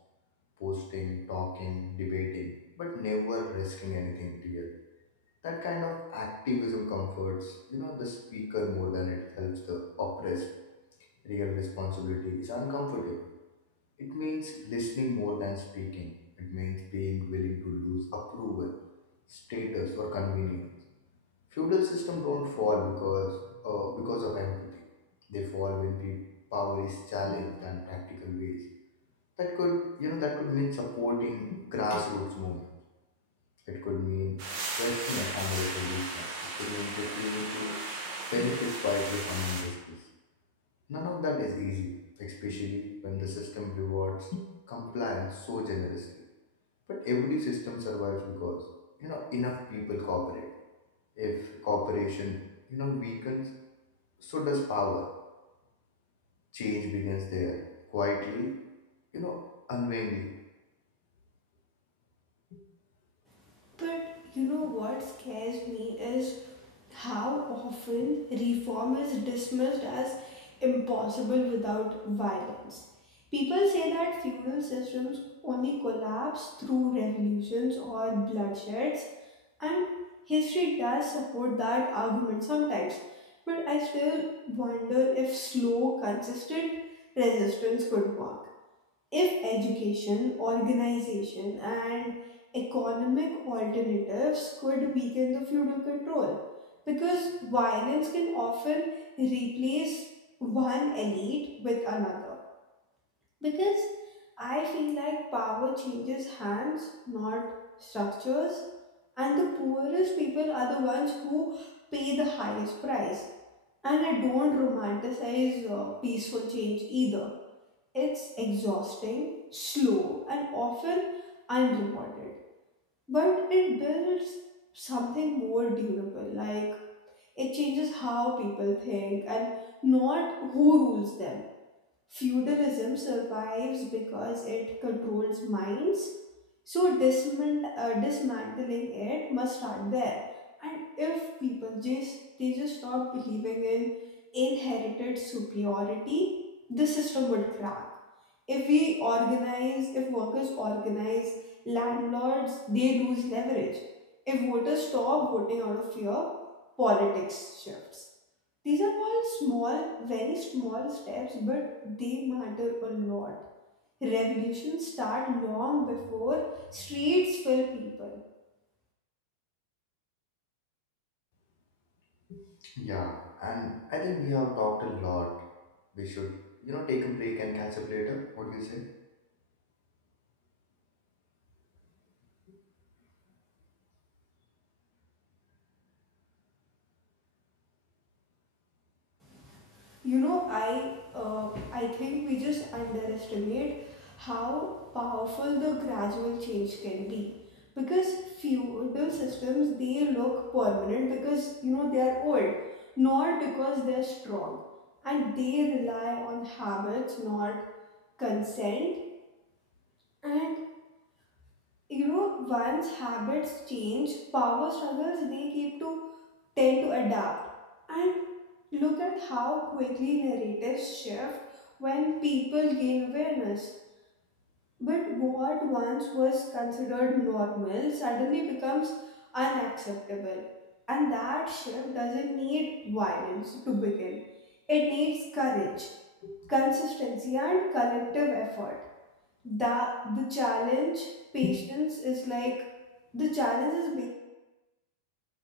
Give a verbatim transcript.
posting, talking, debating, but never risking anything real. That kind of activism comforts, you know, the speaker more than it helps the oppressed. Real responsibility is uncomfortable. It means listening more than speaking. It means being willing to lose approval, status, or convenience. Feudal systems don't fall because uh, because of empathy. They fall when pe- power is challenged and practical ways. That could, you know, that could mean supporting grassroots movement. It could mean questioning under solution. It could mean refusing to benefit quietly from injustice. None of that is easy, especially when the system rewards compliance so generously. But every system survives because, you know, enough people cooperate. If cooperation, you know, weakens, so does power. Change begins there, quietly, you know, unwillingly. But you know what scares me is how often reform is dismissed as impossible without violence. People say that feudal systems only collapse through revolutions or bloodsheds, and history does support that argument sometimes. But I still wonder if slow, consistent resistance could work. If education, organization, and economic alternatives could weaken the feudal control, because violence can often replace one elite with another. Because I feel like power changes hands, not structures, and the poorest people are the ones who pay the highest price. And I don't romanticize uh, peaceful change either. It's exhausting, slow, and often unrewarded. But it builds something more durable, like it changes how people think and not who rules them. Feudalism survives because it controls minds, so dismant- uh, dismantling it must start there. And if people just they just stop believing in inherited superiority, the system would crack. If we organize, if workers organize, landlords they lose leverage. If voters stop voting out of fear, politics shifts. These are all small, very small steps, but they matter a lot. Revolutions start long before streets fill people. Yeah, and I think we have talked a lot. We should, you know, take a break and catch up later. What do you say? You know, I uh, I think we just underestimate how powerful the gradual change can be, because feudal systems they look permanent because you know they are old, not because they're strong, and they rely on habits, not consent. And you know, once habits change, power struggles they keep to tend to adapt. And look at how quickly narratives shift when people gain awareness. But what once was considered normal suddenly becomes unacceptable. And that shift doesn't need violence to begin. It needs courage, consistency, and collective effort. That the challenge, patience is like the challenge is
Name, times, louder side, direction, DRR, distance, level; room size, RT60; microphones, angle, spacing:
voice 1, 0.6-4.7 5.4-10.5 11.2-13.3 14.0-18.7 19.3-20.7 21.5-24.8 25.3-26.2 26.5-28.7 29.4-32.7 33.7-34.4 34.7-37.8 38.3-40.0 40.9-46.3 46.9-48.7 49.0-50.5 51.2-52.4 52.7-53.6 54.2-55.1 56.5-57.6 57.9-58.6 59.1-59.4 59.7-60.3 62.5-62.6 172.3-175.3 175.9-176.4 176.6-178.8 236.2-236.3 241.4-241.6, left 4 dB, 55° left, 1 dB, 0.4 m, -33 dB
sound 1, 34.4-39.6, right 2 dB, 45° right, 0.5 m, -36 dB
voice 2, 63.8-66.5 66.9-72.8 73.3-79.0 79.6-79.9 80.3-83.0 83.5-86.8 87.2-88.4 89.1-92.2 92.5-96.4 96.9-100.1 100.4-102.4 103.4-103.9 104.4-107.5 107.8-108.6 109.2-113.2 113.8-117.3 117.9-121.1 121.5-122.3 123.1-124.3 124.7-126.7 127.4-131.4 132.1-136.1 136.7-140.2 140.6-143.9 144.3-146.3 146.7-147.8 148.5-151.4 151.6-153.8 154.3-156.3 156.8-158.0 158.6-163.4 164.0-168.2 189.5-189.6 190.0-197.3 197.8-202.6 203.0-204.6 205.0-207.7 208.2-209.0 210.2-210.6 211.9-216.0 216.6-217.4 217.9-218.3 218.7-221.4 221.8-223.7 224.8-228.9 229.3-230.4 230.9-234.2 234.7-235.9 236.5-238.8 239.4-242.6 243.1-244.1, left 2 dB, ahead, -6 dB, 0.7 m, -30 dB
2.5 x 2.3 x 2.6 m, 1.1 s
figure-of-eight pair, 90°, 0 cm